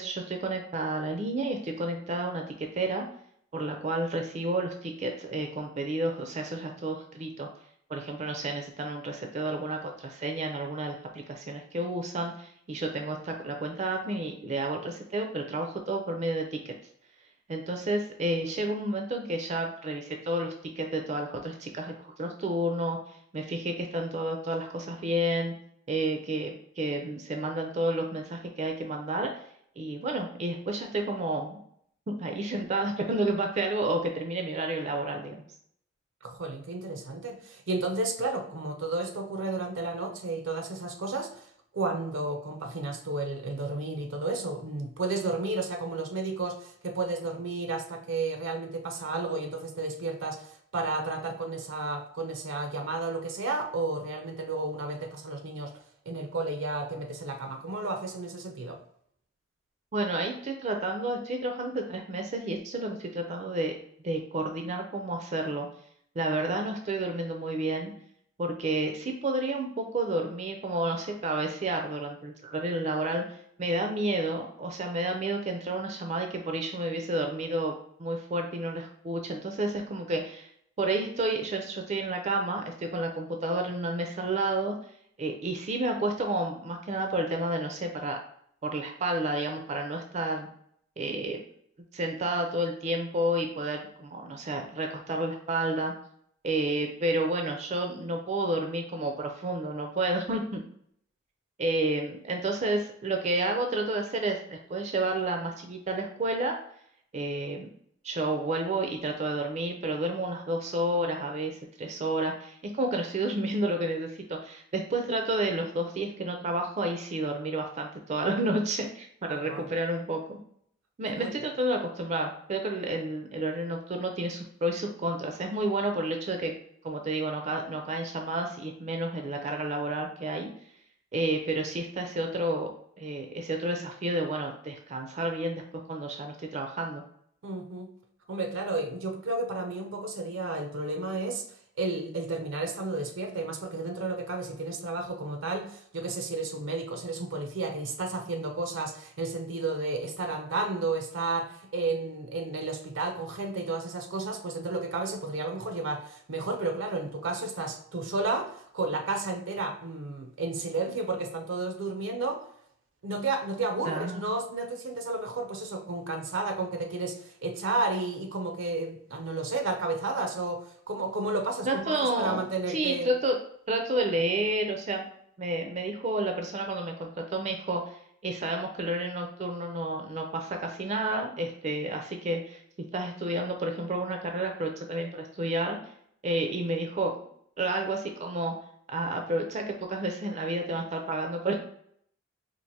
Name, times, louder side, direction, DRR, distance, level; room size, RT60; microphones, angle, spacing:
voice 1, 0.0-3.1 3.5-7.5 7.9-16.7 17.5-23.0 23.3-25.5 25.9-29.4 29.8-31.6 32.1-35.4 59.9-63.7 64.0-65.7 66.2-67.9 68.4-73.2 73.6-77.7 78.0-80.5 80.8-84.7 85.2-88.2 88.6-90.5 91.0-91.4 91.9-95.9 96.4-100.6 101.6-106.6 107.1-107.7 108.0-120.4 121.0-126.5 126.8-130.5 131.1-135.6 135.9-137.0 163.8-164.2 171.6-172.4 172.7-173.3 173.7-175.1 175.4-182.6 182.9-185.8 186.2-187.1 187.6-188.5 188.9-191.6, right 1 dB, 35° right, 4 dB, 0.4 m, -30 dB
voice 2, 36.2-41.4 41.7-55.7 56.1-58.8 119.3-119.7 121.2-121.3 137.4-137.9 138.3-141.4 141.8-162.4 163.0-173.1, right 3 dB, 80° right, 6 dB, 0.6 m, -32 dB
4.5 x 2.5 x 2.7 m, 0.65 s
head